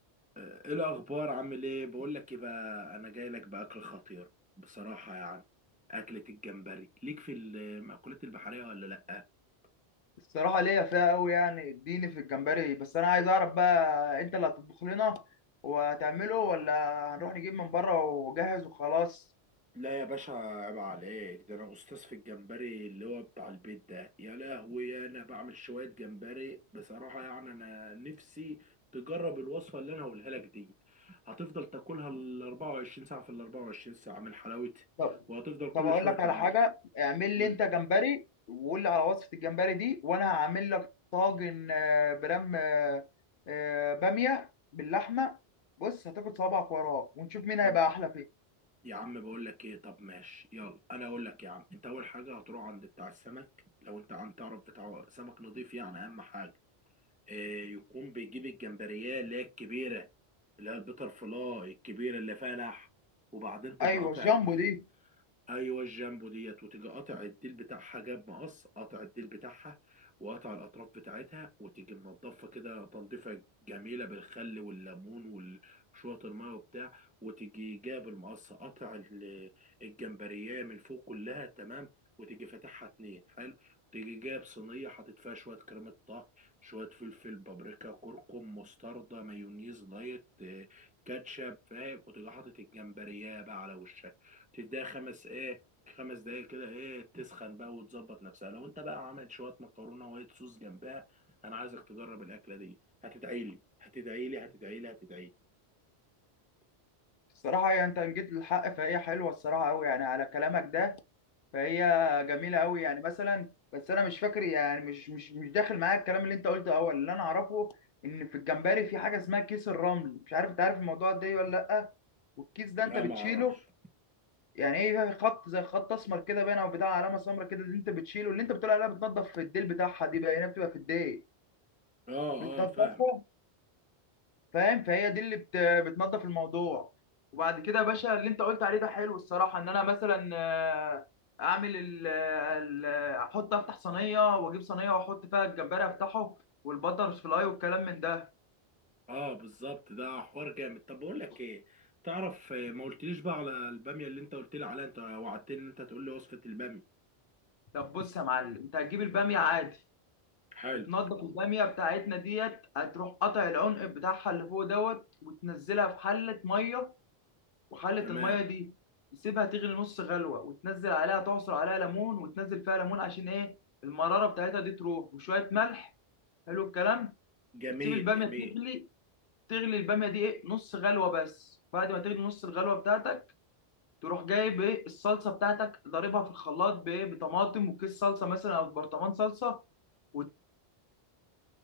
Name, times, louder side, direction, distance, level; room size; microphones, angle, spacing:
voice 1, 0.4-4.3 4.6-5.4 5.9-9.2 19.7-34.8 35.3-36.5 37.4-37.6 47.6-47.8 48.8-53.5 53.8-56.5 57.3-60.1 60.6-62.9 63.3-64.7 65.5-81.9 82.2-95.6 95.9-101.0 101.4-102.8 103.0-105.3 122.8-123.6 132.1-133.0 149.1-156.8 160.5-160.9 168.0-168.5 177.5-178.5, equal, 10° right, 0.4 m, -42 dB
voice 2, 10.3-15.2 15.6-19.2 35.0-35.1 35.7-38.2 38.5-43.0 43.5-44.5 44.7-45.4 45.8-48.2 63.8-64.8 107.4-111.0 111.5-117.7 118.0-121.9 122.6-123.5 124.6-131.2 132.6-133.2 134.5-136.9 137.3-141.0 141.4-146.3 146.6-148.3 157.7-159.8 160.9-166.9 167.7-168.7 169.2-173.5 173.8-175.9 176.5-177.1 177.8-178.8 179.5-183.2 184.0-189.6 190.1-190.3, left 5 dB, 60° left, 0.7 m, -30 dB
6.3 x 2.4 x 3.2 m
omnidirectional pair, 1.1 m